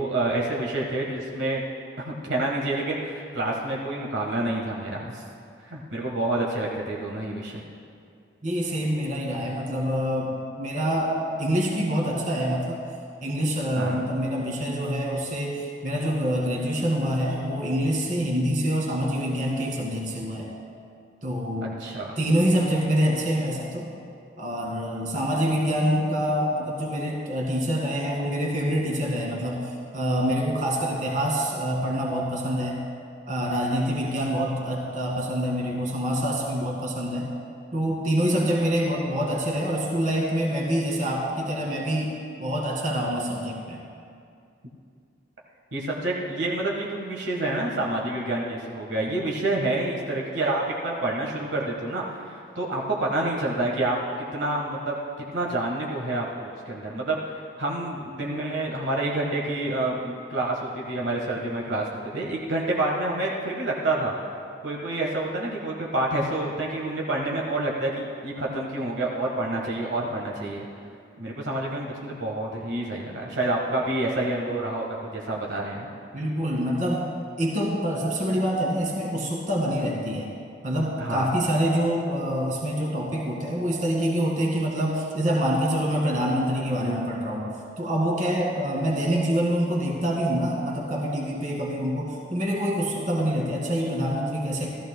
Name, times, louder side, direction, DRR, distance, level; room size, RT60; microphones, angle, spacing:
voice 1, 0.0-1.6 2.0-5.2 5.7-7.6 13.8-14.1 21.8-22.1 45.7-54.0 54.3-55.0 55.3-57.2 57.6-64.1 64.6-70.6 71.2-75.9 81.0-81.3, right 2 dB, 80° right, -2 dB, 1.4 m, -28 dB
voice 2, 8.4-11.1 11.4-12.8 13.2-20.5 21.2-21.7 22.2-23.9 24.4-32.8 33.3-37.3 37.7-43.8 76.1-77.1 77.4-80.3 80.6-87.5 87.8-94.7, equal, 45° right, -2 dB, 1.9 m, -26 dB
15.0 x 14.0 x 2.2 m, 2.4 s
head